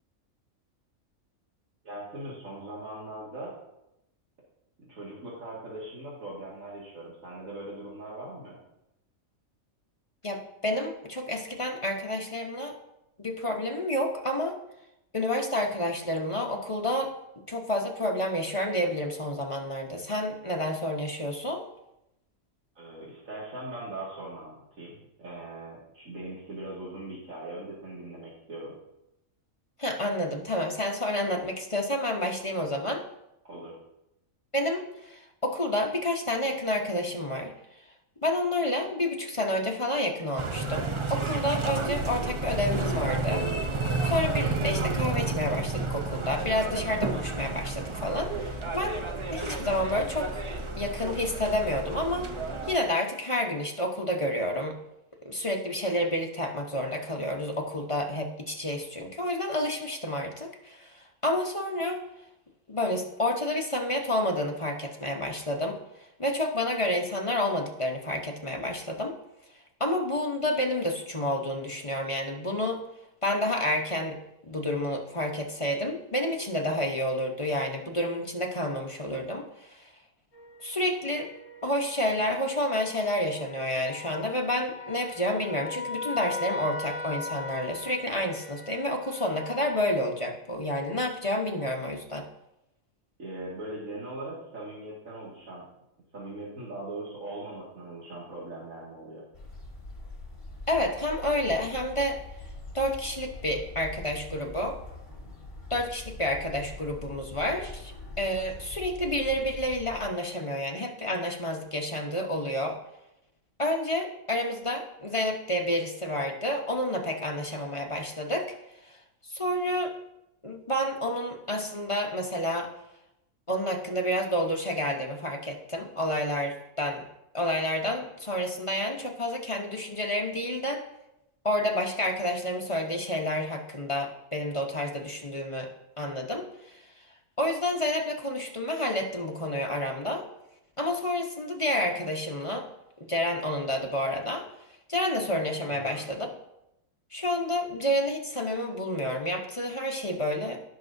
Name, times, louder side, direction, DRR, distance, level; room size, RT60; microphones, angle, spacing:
voice 1, 1.8-3.5 4.8-8.6 22.8-28.8 33.4-33.8 93.2-95.6 96.1-99.2 145.7-146.1, right 1 dB, 70° right, -6 dB, 2.5 m, -40 dB
voice 2, 10.2-12.8 13.2-14.6 15.1-17.1 17.5-21.6 29.8-33.0 34.5-37.5 38.2-43.4 44.0-49.0 49.3-50.5 50.8-52.3 52.6-54.8 55.2-62.0 62.7-65.8 66.2-69.1 69.8-72.8 73.2-74.2 74.5-79.9 80.6-81.3 81.6-92.3 100.7-102.2 102.7-104.8 105.7-112.8 113.6-118.5 118.9-119.0 119.3-119.9 120.4-122.7 123.5-127.0 127.3-130.8 131.4-135.7 136.0-136.8 137.4-140.2 140.8-142.7 143.1-144.5 144.9-146.3 147.1-150.6, left 1 dB, 25° left, 2 dB, 0.8 m, -29 dB
sound 1, 40.4-52.8, right 3 dB, 35° right, 0.5 m, -31 dB
sound 2, 80.3-89.8, left 3 dB, 65° left, 1.7 m, -40 dB
sound 3, 99.3-110.1, left 2 dB, 45° left, 2.1 m, -43 dB
17.0 x 6.1 x 2.7 m, 0.85 s
omnidirectional pair, 1.5 m